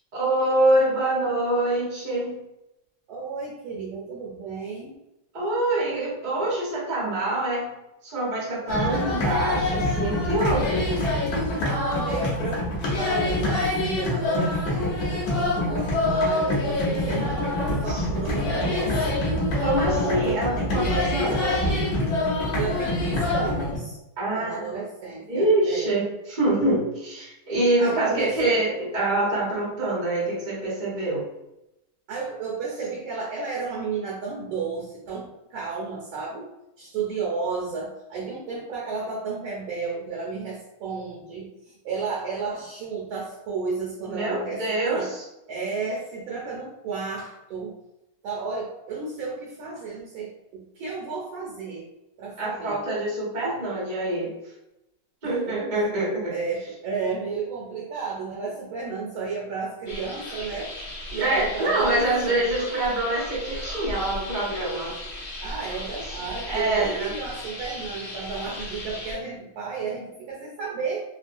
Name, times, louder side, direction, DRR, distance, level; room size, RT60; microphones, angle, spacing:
voice 1, 0.1-2.4 5.3-7.7 8.0-10.9 17.9-18.1 19.6-21.7 24.2-24.7 25.3-31.2 44.1-45.2 52.4-54.5 55.2-56.3 61.2-64.9 66.1-67.1, right 1 dB, 35° right, -7 dB, 0.7 m, -25 dB
voice 2, 3.1-4.9 11.6-19.4 22.5-24.0 24.3-25.9 27.8-28.6 32.1-36.5 36.8-45.1 45.5-47.8 48.2-51.9 52.2-52.8 55.2-55.6 56.0-60.7 61.1-62.6 65.4-71.0, right 4 dB, 75° right, -4 dB, 1.5 m, -33 dB
sound 1, 8.7-23.8, left 1 dB, 60° left, 1.0 m, -25 dB
sound 2, 59.9-69.2, left 1 dB, 80° left, 0.5 m, -36 dB
3.4 x 2.3 x 2.5 m, 0.90 s
omnidirectional pair, 2.4 m